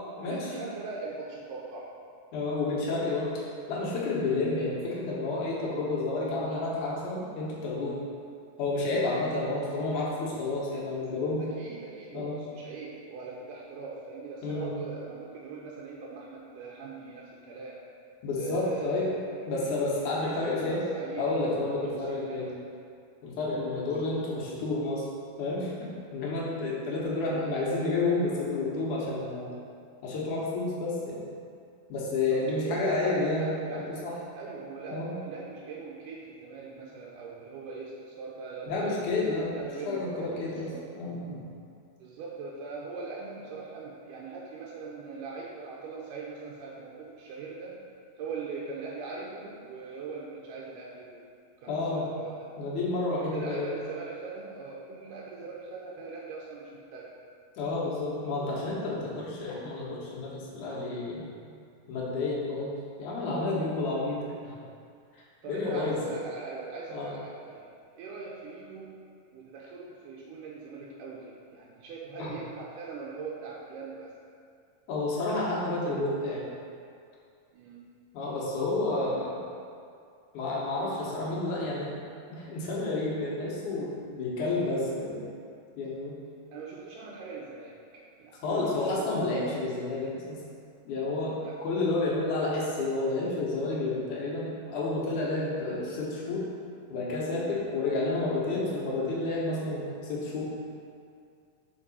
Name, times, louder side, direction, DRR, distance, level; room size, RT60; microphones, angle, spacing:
voice 1, 0.2-1.9 9.6-9.8 11.1-11.2 11.6-17.8 18.4-19.3 19.6-19.9 20.2-21.5 21.9-22.5 23.5-23.7 27.2-27.5 32.3-33.9 34.4-39.0 39.5-40.9 42.0-47.8 48.2-51.2 51.6-52.4 53.2-57.1 65.4-67.6 68.0-69.0 69.3-74.1 77.5-77.8 86.5-87.8 88.2-89.3 91.4-91.6 97.3-97.5, right 4 dB, 80° right, -4 dB, 2.1 m, -41 dB
voice 2, 2.3-3.3 3.7-8.0 8.6-11.4 12.1-12.4 14.4-14.8 18.2-19.1 19.5-20.8 21.2-22.5 23.2-25.1 25.4-29.5 30.0-31.2 31.9-34.2 34.9-35.2 38.7-39.6 39.9-40.7 40.9-41.4 51.7-52.1 52.6-53.7 57.6-61.3 61.9-64.5 65.5-66.0 66.9-67.1 72.2-72.3 74.9-76.4 78.1-79.4 80.3-82.0 82.3-85.2 85.8-86.2 88.4-90.4 90.8-96.5 96.9-100.4, left 2 dB, 70° left, -5 dB, 2.3 m, -30 dB
5.9 x 4.6 x 4.1 m, 2.3 s
omnidirectional pair, 3.9 m